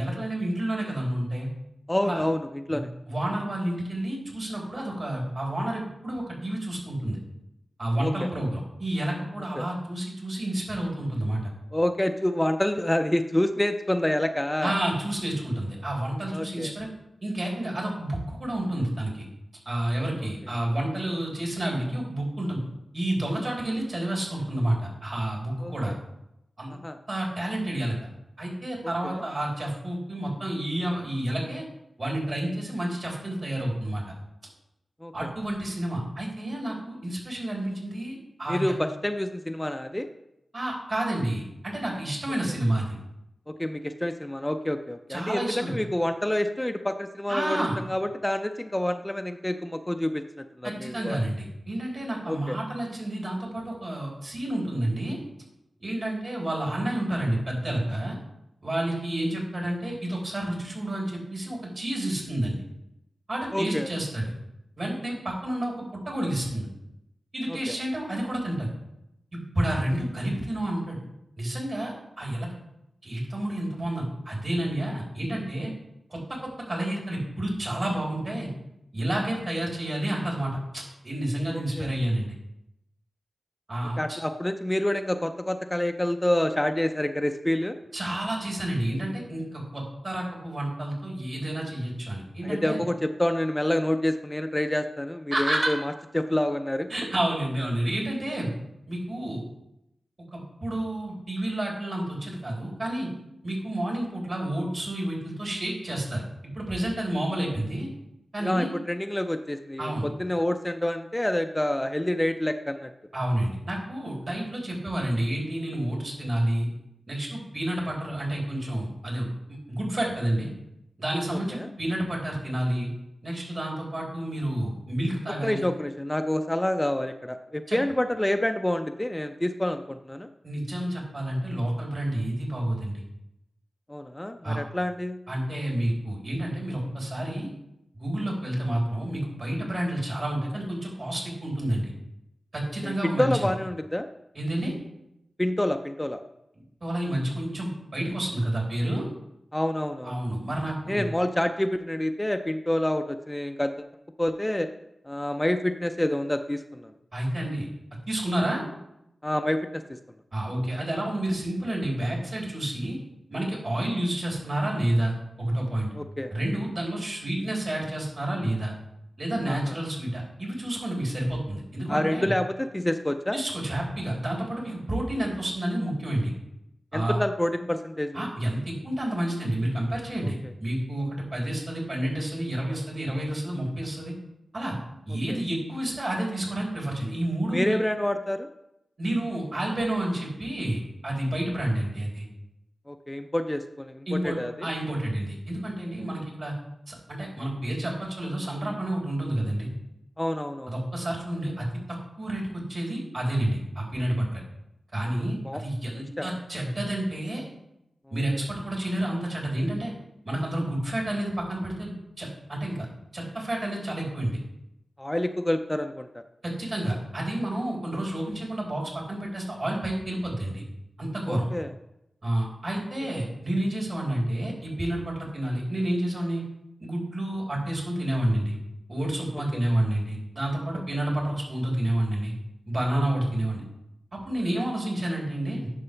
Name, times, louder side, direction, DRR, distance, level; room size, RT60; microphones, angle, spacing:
voice 1, 0.0-1.5 2.0-2.2 2.7-7.2 7.8-11.5 14.6-16.9 17.2-19.2 19.6-22.6 22.9-25.9 26.6-26.8 27.1-27.9 28.4-31.6 32.0-34.1 35.1-38.6 40.5-42.9 45.1-45.8 47.3-47.8 50.6-55.2 55.8-58.2 58.6-62.6 63.3-64.3 64.8-66.7 67.3-68.7 69.3-71.0 71.4-72.5 73.0-75.7 76.1-76.4 76.7-78.5 78.9-82.3 83.7-84.2 87.9-92.8 95.3-95.7 96.9-98.5 98.9-99.4 100.3-103.1 103.4-106.2 106.5-107.9 108.3-108.7 109.8-110.1 113.1-116.7 117.1-119.3 119.7-120.5 121.0-122.9 123.2-125.6 127.7-127.8 130.4-133.0 134.4-134.6 135.3-137.5 138.0-141.9 142.5-143.5 144.3-144.7 146.8-149.0 150.0-151.1 157.1-157.7 158.1-158.6 160.3-163.0 163.3-165.1 165.4-165.9 166.3-168.7 169.2-172.3 173.3-176.3 176.9-177.2 178.1-184.1 184.5-184.8 185.1-187.8 189.0-192.2 194.1-194.4 194.6-196.5 196.9-199.7 200.7-204.4 204.9-207.4 208.1-209.9 210.2-212.9 213.1-214.4 216.4-220.6 221.0-221.5 222.2-226.4 226.8-228.6 228.9-232.3 232.7-233.6 234.1-235.7, right 1 dB, 55° right, -3 dB, 3.4 m, -29 dB
voice 2, 1.9-2.9 8.0-8.3 9.6-9.7 11.7-14.7 16.3-16.7 25.6-25.9 26.7-27.0 28.8-29.2 35.0-35.3 38.5-40.1 43.5-51.2 52.2-52.6 63.5-63.9 67.5-67.7 81.5-81.9 84.0-87.8 92.4-96.9 108.4-112.9 121.3-121.7 125.4-130.3 133.9-135.2 142.8-144.1 145.4-146.2 149.5-150.2 150.9-153.9 154.2-154.7 155.0-156.9 159.2-160.0 165.9-166.3 169.5-169.8 171.9-173.4 176.9-178.3 180.2-180.3 185.3-185.4 187.5-188.5 192.9-194.7 200.2-200.7 205.4-205.6 206.2-206.4 215.0-216.2 221.3-221.7 223.0-223.1 229.3-229.4, left 1 dB, 15° left, 7 dB, 0.5 m, -28 dB
11.0 x 5.6 x 3.3 m, 0.83 s
cardioid pair, 50°, 0 cm